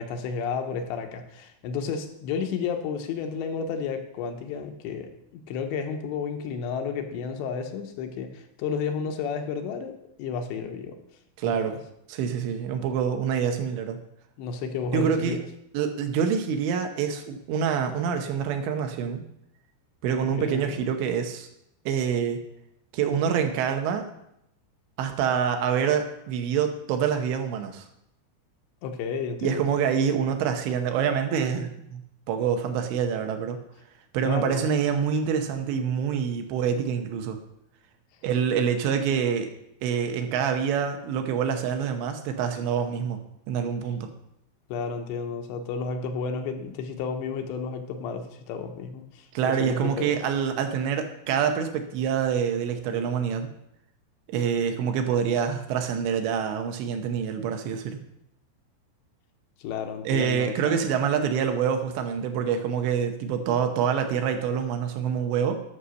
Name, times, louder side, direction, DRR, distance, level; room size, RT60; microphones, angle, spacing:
voice 1, 0.0-11.0 11.4-11.8 14.4-15.4 20.2-20.9 28.8-29.6 34.2-34.6 44.7-50.2 59.6-60.8, left 5 dB, 85° left, 5 dB, 3.2 m, -32 dB
voice 2, 11.4-11.8 12.1-14.0 14.9-15.4 15.7-19.2 20.0-21.5 21.9-22.4 22.9-24.1 25.0-27.9 29.4-33.6 34.1-37.4 38.2-39.5 39.8-43.2 43.5-44.1 49.4-53.5 54.3-58.0 60.1-65.6, right 7 dB, 85° right, 5 dB, 3.3 m, -26 dB
11.5 x 5.6 x 6.4 m, 0.79 s
omnidirectional pair, 5.0 m